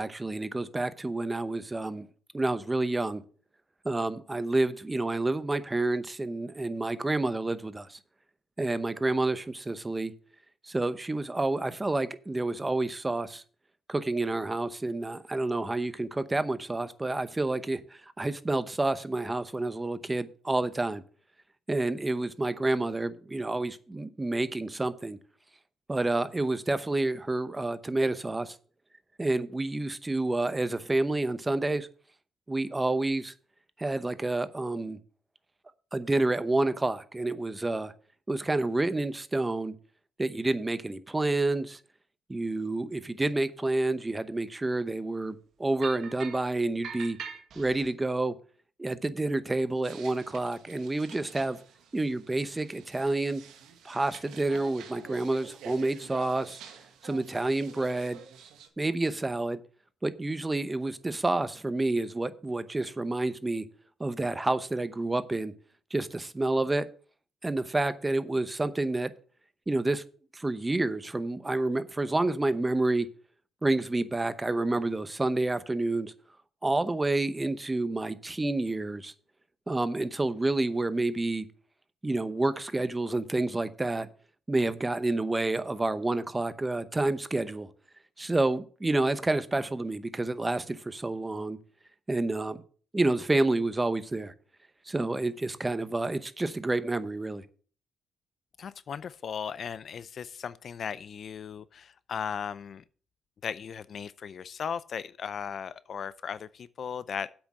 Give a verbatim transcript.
actually, and it goes back to when I was um, when I was really young. Um, I lived, you know, I lived with my parents, and and my grandmother lived with us. And my grandmother's from Sicily, so she was all. I felt like there was always sauce cooking in our house, and uh, I don't know how you can cook that much sauce, but I feel like it, I smelled sauce in my house when I was a little kid all the time, and it was my grandmother, you know, always m- making something. But uh, it was definitely her uh, tomato sauce. And we used to, uh, as a family on Sundays, we always had like a um, a dinner at one o'clock, and it was uh, it was kind of written in stone that you didn't make any plans. You, if you did make plans, you had to make sure they were over and done by, and you'd be ready to go at the dinner table at one o'clock. And we would just have, you know, your basic Italian pasta dinner with my grandmother's homemade sauce, some Italian bread, maybe a salad. But usually it was the sauce for me is what what just reminds me of that house that I grew up in. Just the smell of it, and the fact that it was something that, you know, this for years from I remember for as long as my memory brings me back. I remember those Sunday afternoons all the way into my teen years, um, until really where maybe, you know, work schedules and things like that may have gotten in the way of our one o'clock uh, time schedule. So, you know, that's kind of special to me because it lasted for so long, and um, you know, the family was always there. So it just kind of uh, it's just a great memory, really. That's wonderful. And is this something that you um that you have made for yourself that uh or for other people that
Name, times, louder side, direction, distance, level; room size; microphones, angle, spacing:
voice 1, 0.0-2.1 2.3-3.2 3.8-8.0 8.6-10.1 10.6-13.4 13.9-17.8 18.2-21.0 21.7-25.2 25.9-28.6 29.2-31.9 32.5-33.3 33.8-35.0 35.9-37.9 38.3-39.8 40.2-41.8 42.3-47.2 47.6-48.3 48.8-51.6 51.9-53.4 53.8-56.6 57.0-58.2 58.8-59.6 60.0-63.7 64.0-65.5 65.9-66.9 67.4-69.1 69.7-70.0 70.3-73.1 73.6-76.1 76.6-79.1 79.7-81.5 82.0-84.1 84.5-87.7 88.2-91.6 92.1-92.6 92.9-94.3 94.9-97.4, right 2 dB, 15° right, 0.8 m, -29 dB
sound 1, 45.8-46.5 46.8-47.9, right 6 dB, 65° right, 1.7 m, -41 dB
sound 2, 49.8-58.7, right 7 dB, 85° right, 1.6 m, -49 dB
voice 2, 98.6-102.8 103.4-107.3, left 7 dB, 55° left, 0.5 m, -37 dB
8.1 x 6.1 x 7.3 m
cardioid pair, 90°, 0 cm